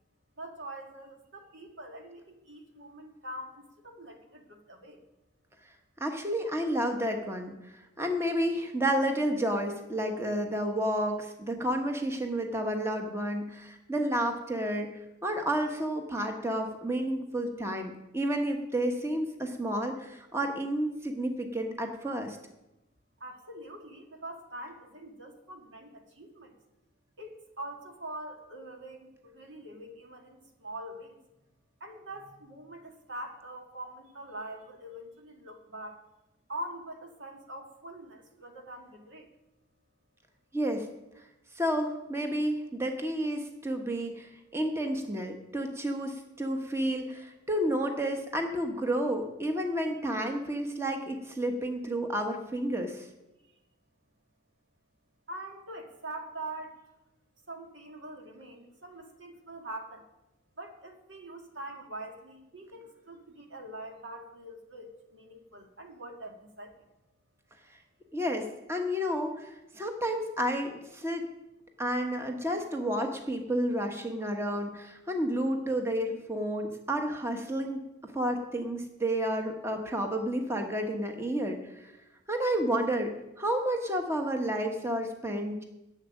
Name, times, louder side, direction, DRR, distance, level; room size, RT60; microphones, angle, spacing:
voice 1, 0.4-5.0 23.2-26.5 27.2-31.2 31.8-36.0 36.5-39.3 55.3-56.8 57.5-60.1 60.6-66.7, right 1 dB, 70° right, 3 dB, 2.1 m, -44 dB
voice 2, 6.0-7.5 8.0-14.9 15.2-22.4 40.5-40.8 41.6-44.3 44.5-53.0 68.1-71.2 71.8-81.6 82.3-83.1 83.4-85.6, right 1 dB, 15° right, 4 dB, 1.1 m, -31 dB
11.0 x 7.3 x 8.9 m, 0.93 s
head